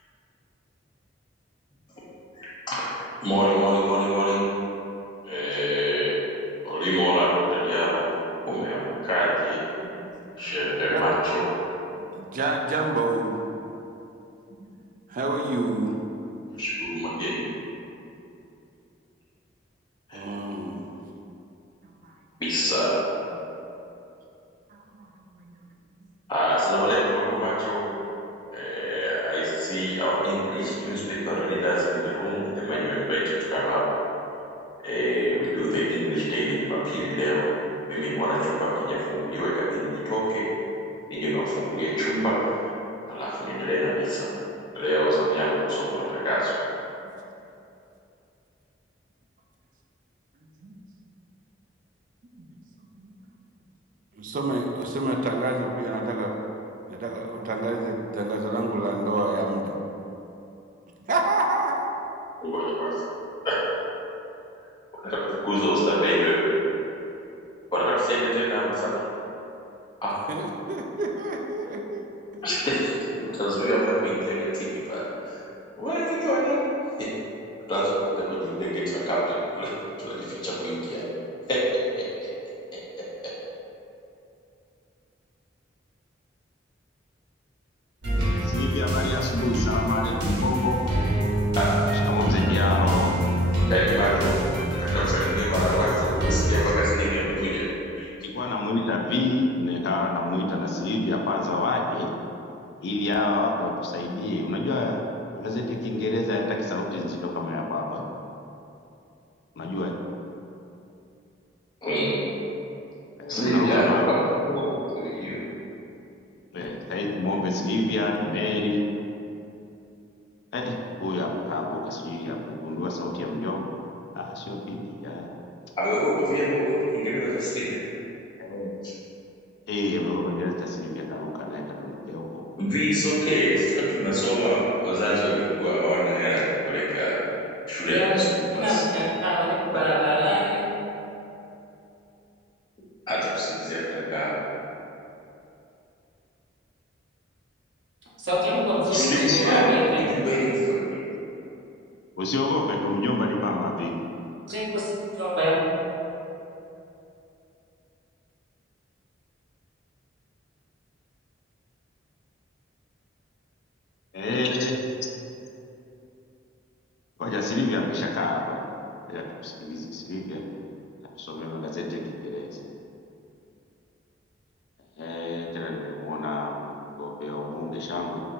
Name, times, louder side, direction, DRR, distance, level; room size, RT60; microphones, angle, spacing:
voice 1, 2.4-4.5 5.2-6.1 6.6-8.1 8.5-9.6 10.4-11.4 16.6-17.5 20.1-20.2 22.4-23.0 26.3-27.8 28.5-33.8 34.8-37.4 37.9-40.4 41.1-42.7 43.1-44.3 44.7-46.6 62.4-63.0 63.4-63.6 65.0-66.5 67.7-68.9 70.0-70.2 72.4-75.4 75.8-76.7 77.0-77.1 77.7-79.7 80.0-81.0 81.5-82.1 83.2-83.3 91.5-91.8 93.7-94.4 94.8-97.7 97.9-98.1 111.8-112.2 113.3-115.4 125.8-127.8 132.6-137.2 137.7-138.8 139.7-139.8 143.1-144.5 148.9-149.6 150.1-151.0, equal, 25° left, -7 dB, 0.8 m, -25 dB
voice 2, 12.0-13.4 14.6-14.7 15.1-16.0 20.1-20.9 21.8-22.0 24.7-25.6 50.6-50.7 52.4-52.5 53.0-53.1 54.2-56.4 56.9-59.7 61.1-61.9 70.3-72.0, right 2 dB, 45° right, 1 dB, 0.4 m, -28 dB
sound 1, 88.0-96.6, right 1 dB, 65° right, 1.1 m, -25 dB
voice 3, 88.2-90.8 92.1-93.1 98.2-102.1 102.8-105.0 105.3-108.0 109.6-110.0 113.2-114.1 116.5-118.8 120.5-123.7 124.1-125.3 128.4-128.7 129.7-132.4 133.6-133.7 148.6-149.6 152.2-153.9 164.1-164.8 167.2-168.7 169.1-170.5 171.2-172.6 175.0-178.2, left 2 dB, 65° left, 1 dB, 0.4 m, -28 dB
voice 4, 137.9-138.3 138.5-140.7 148.2-150.2 154.5-154.9 155.2-155.6, equal, 85° right, -7 dB, 1.1 m, -24 dB
5.2 x 2.8 x 2.6 m, 2.8 s
head